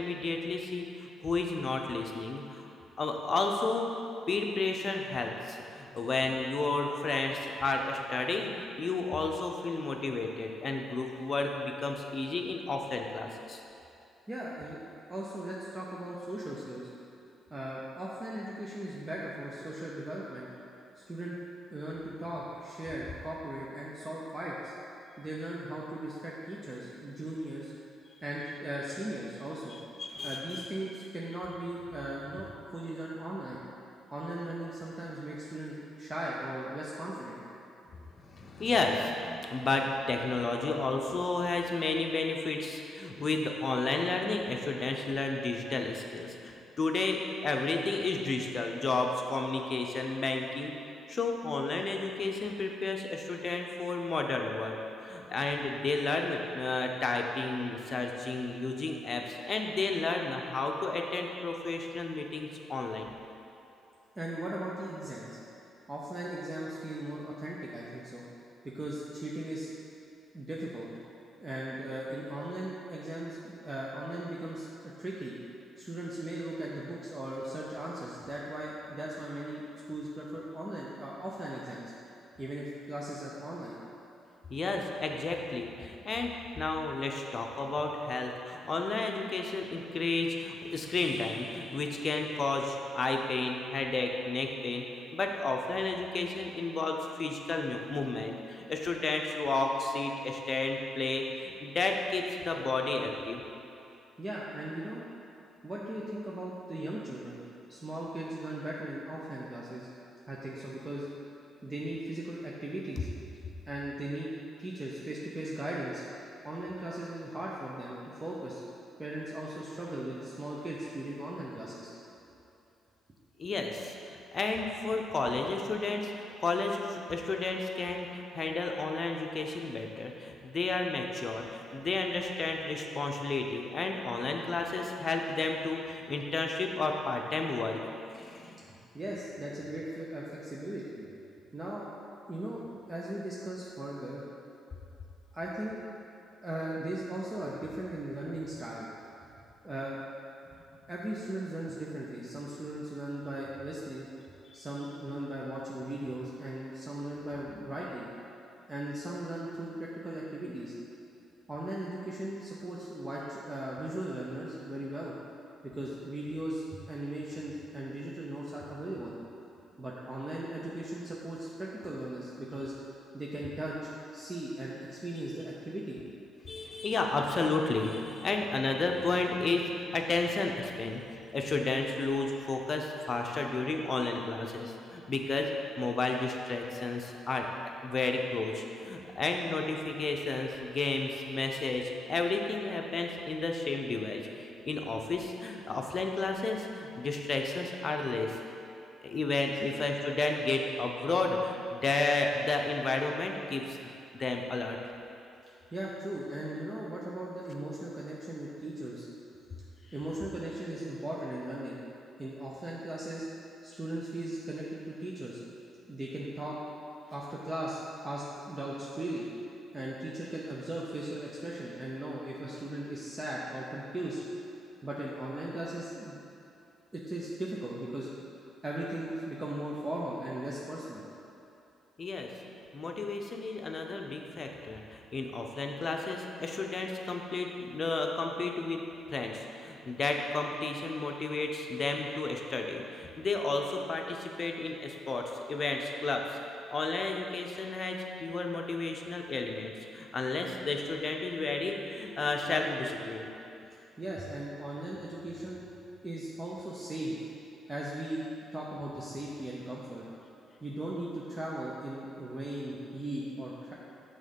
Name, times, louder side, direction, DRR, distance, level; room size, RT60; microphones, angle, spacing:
voice 1, 0.0-2.7 3.0-13.6 29.7-30.7 37.9-50.7 51.1-63.1 84.5-94.8 95.1-103.4 123.4-137.8 138.1-138.6 154.5-154.6 157.5-157.6 176.5-181.0 181.3-185.5 185.8-187.5 187.8-198.3 199.0-204.8 232.0-232.3 232.7-246.4 246.7-253.3, left 3 dB, 40° left, 3 dB, 0.7 m, -32 dB
voice 2, 14.3-14.8 15.1-16.9 17.5-20.5 21.0-21.4 21.7-24.7 25.2-27.7 28.2-29.8 30.2-33.6 34.1-37.4 64.1-65.4 65.9-68.2 68.7-69.7 70.3-70.9 71.4-75.3 75.8-79.6 79.9-81.9 82.4-83.8 104.2-105.0 105.6-107.4 107.7-109.9 110.3-111.1 111.6-113.1 113.7-114.3 114.6-116.0 116.4-118.6 119.0-121.9 138.9-141.0 141.5-141.9 142.3-142.6 142.9-144.2 145.3-145.8 146.4-148.9 149.6-150.0 150.9-154.1 154.5-158.1 158.7-160.7 161.5-165.1 165.7-169.2 169.8-172.7 173.1-176.0 199.5-199.7 205.7-209.1 209.9-211.8 212.2-213.3 213.6-215.4 215.9-216.6 217.1-219.3 219.7-224.2 224.8-226.2 226.9-228.1 228.6-231.0 254.0-255.7 256.0-257.2 257.7-258.3 258.5-260.0 260.6-263.7, right 1 dB, 25° right, -5 dB, 0.7 m, -38 dB
6.2 x 3.7 x 5.3 m, 2.8 s
cardioid pair, 85°, 0 cm